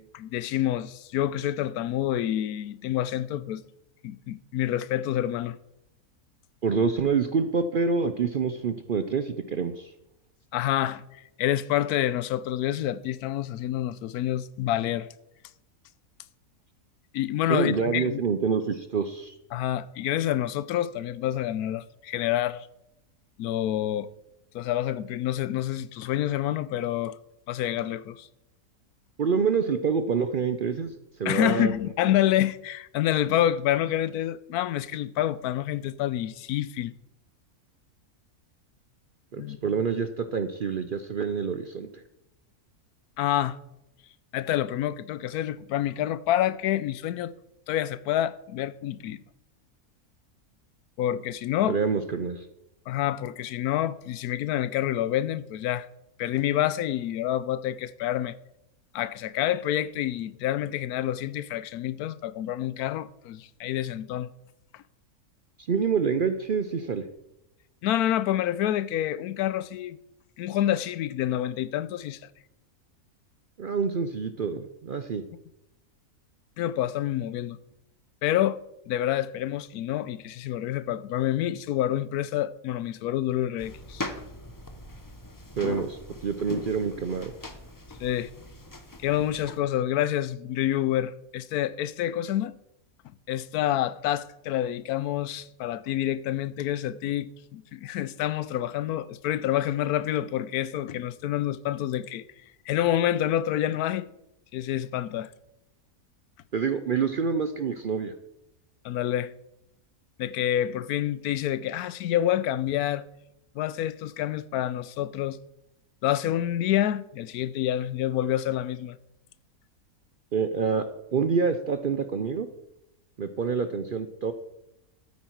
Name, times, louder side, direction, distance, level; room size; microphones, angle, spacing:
voice 1, 0.0-3.6 4.0-5.6 10.5-11.0 11.4-15.1 17.1-18.2 19.5-22.7 23.4-24.1 24.5-27.2 27.5-28.3 31.2-36.9 39.4-39.8 43.2-43.6 44.3-47.3 47.7-49.2 51.0-51.8 52.9-55.9 56.2-58.4 58.9-64.3 67.8-70.0 70.4-72.2 76.6-77.6 78.2-84.1 88.0-88.3 89.0-92.5 93.3-102.2 102.7-104.1 104.5-105.3 108.8-109.3 110.2-113.0 113.5-115.4 116.0-119.0, left 12 dB, 85° left, 1.1 m, -28 dB
voice 2, 6.6-9.9 17.5-19.3 29.2-30.9 31.2-31.7 39.3-42.0 51.7-52.5 65.7-67.0 73.6-75.2 85.6-87.3 106.5-108.1 120.3-120.9 121.1-122.5 123.2-124.3, right 5 dB, 55° right, 0.6 m, -27 dB
sound 1, 83.6-89.6, left 2 dB, 15° left, 0.7 m, -40 dB
13.0 x 8.6 x 4.6 m
omnidirectional pair, 1.6 m